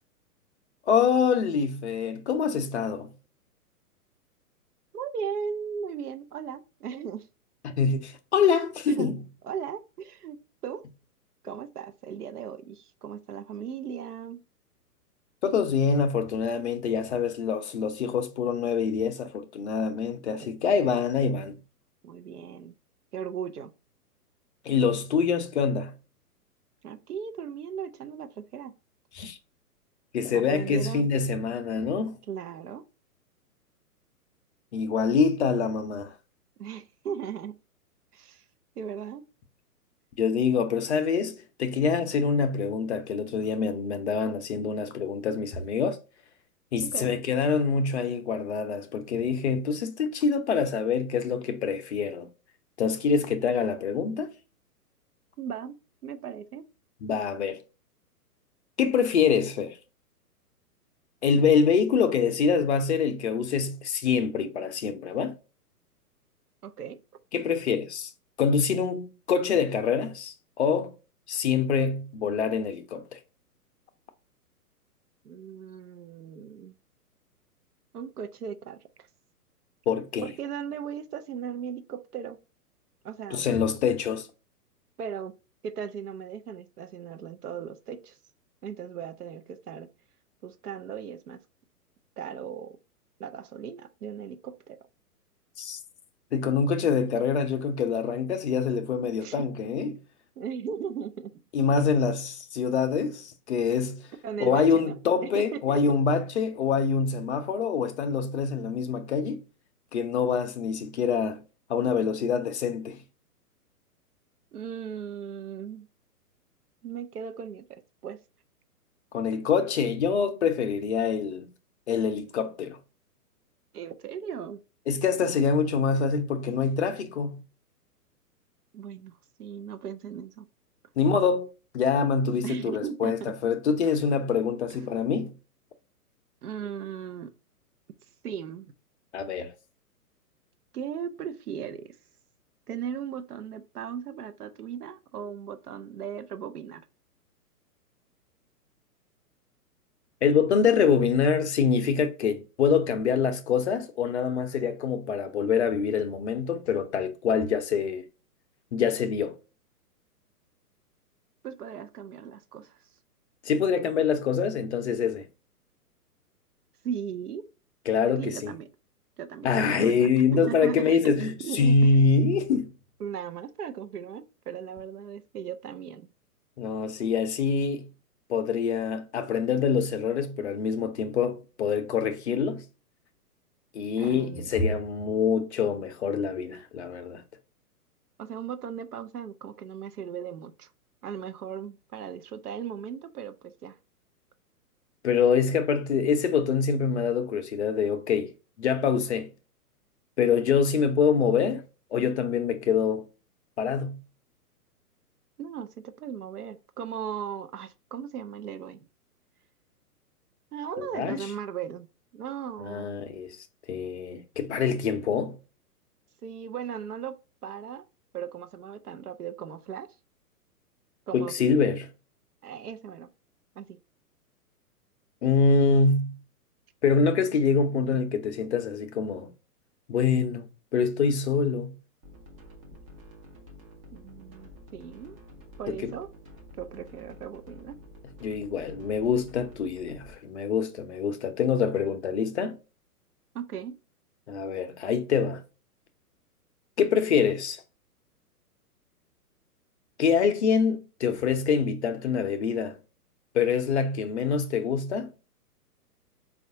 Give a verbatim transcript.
Oliver, ¿cómo has estado? Muy bien, muy bien. Hola. Hola. Hola. ¿Tú? ¿Cómo estás el día de hoy? ¿Cómo está la familia? Todos bien, afortunadamente, ya sabes, los, los hijos puro nueve y diez, afortunadamente, así que ahí van, ahí van. Muy bien. Qué orgullo. ¿Y los tuyos qué onda? Aquí durmiendo, echando la flojera. Que Se se vea que es fin aburrieron. de semana, ¿no? Claro. Igualita la mamá. ¿De verdad? Yo digo, pero ¿sabes? Te quería hacer una pregunta que el otro día me, me andaban haciendo unas preguntas mis amigos y Ok. se me quedaron mucho ahí guardadas porque dije, pues está chido para saber qué es lo que prefiero. Entonces, ¿quieres que te haga la pregunta? Va, me parece. Va a ver. ¿Qué prefieres, Fer? El, ve- el vehículo que decidas va a ser el que uses siempre y para siempre, ¿va? Ok. ¿Qué prefieres? ¿Conducir un coche de carreras o siempre volar en helicóptero? Mm, un coche de carreras. ¿Por qué? Porque ¿dónde voy a estacionar mi helicóptero? O sea, Pues en los techos. pero, ¿qué tal si no me dejan estacionarlo en todos los techos? Entonces voy a tener que estar buscando y es más caro la gasolina de un helicóptero. Y con un coche de carreras yo creo que lo arrancas y ya se le fue medio tanque, ¿eh? Y más en las ciudades, que es Con el o hay bache, un ¿no? tope, o hay un bache, o hay un semáforo, o están los tres en la misma calle, que no vas ni siquiera a una velocidad decente. Mm, me quedo con mi respuesta. Con el coche, yo preferiría el, el helicóptero. ¿En serio? Es que hasta sería mucho más fácil porque no hay tráfico. Bueno, sí, no pensé en eso. Ni modo, ya mantuviste tu respuesta, Fer. ¿Tú tienes una pregunta así para mí? Mm, sí. A ver. ¿Qué prefieres? ¿Tener un botón de pausa para toda tu vida o un botón de rebobinar? ¿El botón de rebobinar significa que puedo cambiar las cosas o nada más sería como para volver a vivir el momento, pero tal cual ya se, ya se dio? Pues podrías cambiar las cosas. ¿Sí podría cambiar las cosas? Entonces ese. Sí, Claro que sí, yo sí. también. Yo también. Ay, entonces ¿para qué me dices? Sí. Nada más para confirmar, pero la verdad es que yo también. No, sí, así podría aprender de los errores, pero al mismo tiempo poder corregirlos y sería mucho mejor la vida, la verdad. O sea, un botón de pausa como que no me sirve de mucho. A lo mejor para disfrutar el momento, pero pues ya. Pero es que aparte, ese botón siempre me ha dado curiosidad de, ok, ya pausé, pero yo sí me puedo mover o yo también me quedo parado. No, sí te puedes mover. Como, ay, ¿cómo se llama el héroe? Ah, uno de los de Flash, Marvel. No. ah, este, que para el tiempo. Sí, bueno, no lo para, pero como se mueve tan rápido como Flash, como Quicksilver. eh, ese mero, así. Mm, pero ¿no crees que llega un punto en el que te sientas así como, bueno, pero estoy solo? Mm, sí, por Porque eso yo prefiero rebobinar. yo igual, me gusta tu idea, Fer, me gusta, me gusta. ¿Tengo otra pregunta lista? Ok. A ver, ahí te va. ¿Qué prefieres? ¿Que alguien te ofrezca invitarte una bebida, pero es la que menos te gusta?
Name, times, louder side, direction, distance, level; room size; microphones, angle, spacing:
voice 1, 0.9-3.1 7.6-9.1 15.4-21.6 24.7-25.9 29.1-29.4 30.1-32.2 34.7-36.1 40.2-46.0 46.7-52.3 52.8-54.3 57.0-57.6 58.8-59.8 61.2-65.3 67.3-68.1 68.4-70.9 71.3-73.2 79.9-80.3 83.3-84.3 95.6-95.8 96.3-100.0 101.5-104.0 104.4-109.4 109.9-111.4 111.7-113.0 119.1-121.5 121.9-122.8 124.9-127.4 131.0-131.5 131.7-135.3 139.1-139.5 150.2-158.0 158.7-159.3 163.4-165.3 167.9-168.5 169.4-172.7 176.6-177.9 178.3-182.6 183.7-187.2 195.0-198.3 198.6-199.3 200.2-201.6 201.9-203.1 203.6-204.0 210.8-211.2 212.6-213.4 213.7-215.4 221.1-221.9 225.2-226.1 226.8-229.3 229.9-230.5 230.7-231.8 235.7-235.9 238.2-242.6 244.3-245.4 246.8-247.6 250.0-252.8 253.3-255.1, left 6 dB, 45° left, 0.5 m, -25 dB
voice 2, 4.9-7.3 8.9-9.1 9.4-10.4 10.6-10.8 11.4-14.4 22.0-22.7 23.1-23.7 26.8-28.7 30.3-31.1 32.3-32.8 36.6-37.5 38.1-38.4 38.8-39.2 46.8-47.1 55.4-55.8 56.0-56.7 66.6-67.0 75.2-76.7 77.9-79.1 80.2-82.4 83.0-83.5 85.0-85.3 85.6-88.2 88.6-89.9 90.4-91.4 92.2-92.8 93.2-94.8 99.2-99.5 100.4-101.4 104.2-105.0 105.2-106.0 114.5-115.9 116.8-118.2 123.7-124.6 128.7-130.5 132.4-133.3 134.7-134.8 136.4-137.3 138.2-138.7 140.7-142.0 142.7-146.9 161.4-162.8 166.8-167.5 168.2-168.7 169.2-169.5 169.7-171.2 171.4-172.1 173.0-176.1 184.0-184.6 188.2-190.7 191.0-193.8 205.4-208.9 210.5-213.0 216.2-217.8 218.1-220.0 221.1-221.4 222.4-223.1 223.6-223.8 233.9-235.2 235.6-236.1 236.6-237.8 243.3-243.7, right 8 dB, 70° right, 0.6 m, -37 dB
sound 1, 232.0-240.1, left 1 dB, 20° right, 0.5 m, -49 dB
4.4 x 2.4 x 2.6 m
figure-of-eight pair, 125°, 47 cm